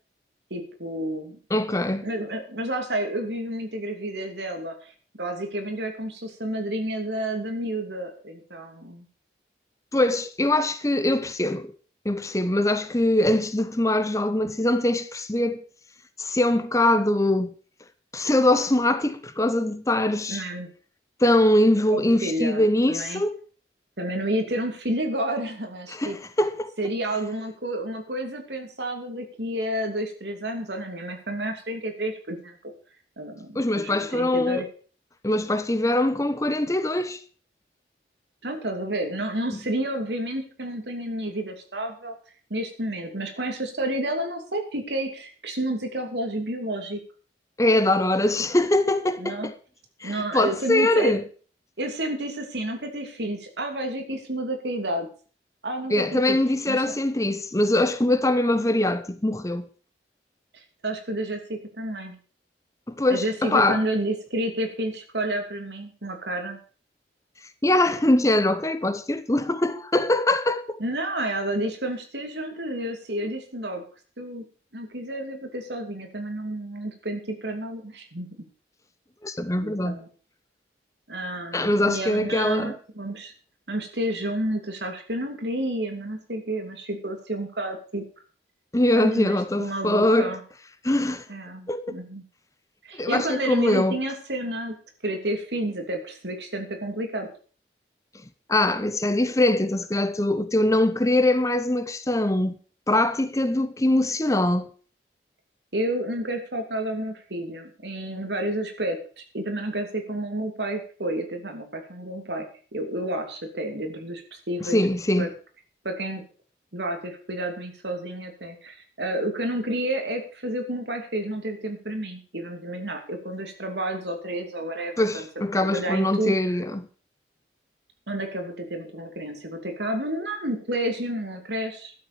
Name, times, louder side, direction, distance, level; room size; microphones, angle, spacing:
voice 1, 0.5-1.4 2.0-4.9 5.2-9.1 20.3-20.7 21.9-23.2 24.0-26.2 26.8-32.7 33.2-34.7 38.4-42.1 42.5-47.0 49.2-49.5 50.0-51.2 51.8-55.1 55.6-56.4 56.7-57.0 60.5-62.2 63.1-66.6 70.8-73.8 74.2-74.4 74.7-78.3 79.6-80.1 81.1-83.3 83.7-88.0 88.9-90.4 91.3-92.2 92.8-94.7 95.0-97.3 105.7-109.0 109.3-112.5 112.7-114.8 115.2-115.3 115.8-116.2 116.7-125.3 125.6-126.6 128.1-131.9, right 1 dB, 75° right, 2.9 m, -30 dB
voice 2, 1.5-2.1 9.9-11.7 12.0-15.6 16.2-17.5 18.1-20.4 21.2-23.4 25.9-26.7 33.5-34.6 35.2-37.2 47.6-49.6 50.0-51.2 55.9-59.7 62.9-63.8 67.6-70.8 79.2-80.0 81.5-82.8 88.7-90.4 90.8-91.2 91.7-91.9 93.0-94.0 98.5-102.5 102.9-104.7 114.7-115.3 125.0-126.9, left 1 dB, 15° left, 0.8 m, -22 dB
12.5 x 8.1 x 6.8 m
head